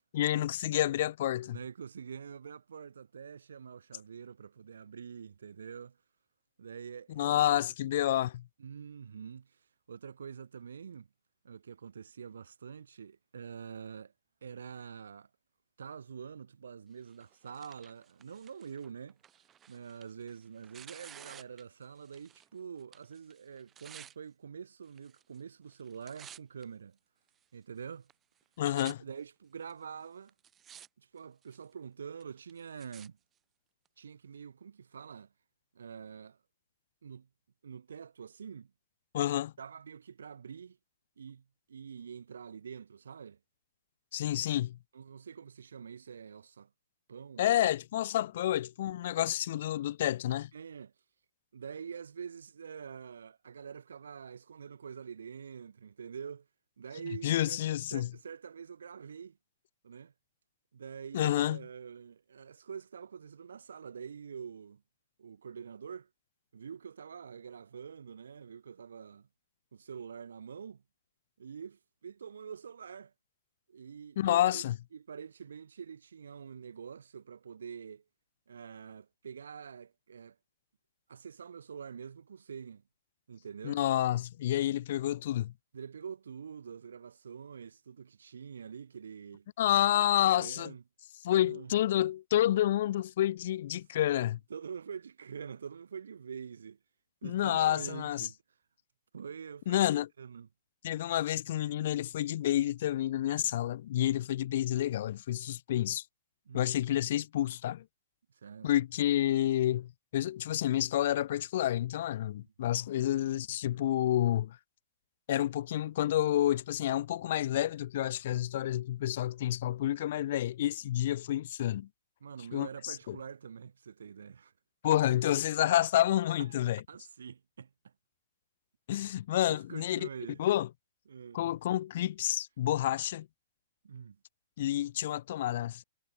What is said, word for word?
E aí não consegui abrir a porta. Daí consegui abrir a porta até chamar o chaveiro pra poder abrir, entendeu? Daí, Nossa, que B O. uhum. Outra coisa também, o que acontecia bastante, eh, era tá zoando, tipo, as mesas da sala. Não, não eu, né? Né, Às vezes, às vezes é a galera da sala, daí, tipo, às vezes, é, como foi o começo, meio que o começo do celular com câmera, entendeu? Aham. Daí, tipo, gravava, tipo, a pessoa aprontando, tinha, tinha que meio, como que fala? Ah, no, no teto, assim, Aham. dava meio que pra abrir e, e entrar ali dentro, sabe? Sim, sim. Não, não sei como se chama isso, é alçapão? É, é tipo um alçapão, é tipo um negócio em cima do, do teto, né? É. Daí, às vezes, eh, a galera ficava escondendo coisa ali dentro, entendeu? Daí, Justo, cer- justo. cer- certa vez eu gravei, né? Daí, Aham. eh, as coisas que estavam acontecendo na sala. Daí, o, o coordenador viu que eu tava gravando, né? Viu que eu tava com o celular na mão e, e tomou meu celular. E, e, Nossa. apare- e aparentemente ele tinha um negócio para poder eh, pegar, eh, acessar o meu celular mesmo com senha, entendeu? Nossa. E aí ele pegou tudo. Ele pegou tudo, as gravações, tudo que tinha ali, que ele, que ele tava Nossa, querendo. foi Ah, tudo, todo mundo foi de, de cana. todo mundo foi de cana, todo mundo foi de vez, Nossa, literalmente. nossa. Foi, foi Mano, insano. teve uma vez que um menino ele foi de base também na minha sala. E ele foi de base legal, ele foi suspenso. Eu achei Hum, que ele ia ser expulso, tá? sério. Porque, eu, tipo assim, minha escola era particular, então, mano, as coisas, tipo, era um pouquinho, quando, tipo assim, é um pouco mais leve do que eu acho que as histórias do pessoal que tem escola pública, mas, velho, esse dia foi insano. Mano, o Foi meu uma era pessoa. particular também, pra você ter ideia. Porra, então vocês arrastavam muito, velho. Assim. Mas Mano, ele continua aí. pegou, Hum, colocou um clips borracha hum, e tinha uma tomada.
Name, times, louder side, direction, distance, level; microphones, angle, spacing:
voice 1, 0.1-1.6 7.1-8.5 28.6-29.0 39.1-39.5 44.1-44.8 47.4-50.5 57.2-58.1 61.1-61.6 74.2-74.8 83.6-85.5 89.6-90.7 91.2-94.4 97.2-98.3 99.7-100.1 100.8-106.0 106.5-107.8 108.6-114.6 115.3-121.9 122.5-123.2 124.8-126.8 128.9-130.1 130.4-130.7 131.3-133.3 134.6-135.8, left 12 dB, 60° left, 0.4 m, -29 dB
voice 2, 1.5-6.0 6.6-7.6 8.6-11.1 11.4-14.1 14.4-15.3 15.8-19.2 19.7-27.0 27.5-28.1 28.8-30.3 31.0-33.2 34.0-35.3 35.7-36.4 37.0-37.3 37.6-38.7 39.6-40.8 41.2-43.4 44.9-46.7 47.1-47.7 50.5-50.9 51.5-56.5 56.8-57.6 57.9-59.4 59.8-60.1 60.7-64.8 65.2-66.1 66.5-69.3 69.7-70.8 71.4-73.1 73.7-74.6 74.9-78.0 78.5-80.4 81.1-82.8 83.3-83.8 85.7-89.5 89.9-90.8 91.4-91.7 94.5-96.8 97.2-98.4 99.1-99.9 100.2-100.5 105.8-105.9 106.5-106.8 108.3-108.7 112.4-112.5 122.2-124.5 126.4-126.5 126.9-127.7 129.4-130.4 131.1-131.4 133.8-134.2, right 7 dB, 85° right, 0.6 m, -46 dB
Tearing, 17.1-22.5 22.8-24.1 24.9-25.4 25.7-26.6 27.3-27.4 28.1-28.2 28.4-28.9 29.7-29.8 30.3-30.9 31.2-31.6 32.2-33.1 33.9-34.0, right 9 dB, 20° right, 0.9 m, -54 dB
hypercardioid pair, 140°, 0 cm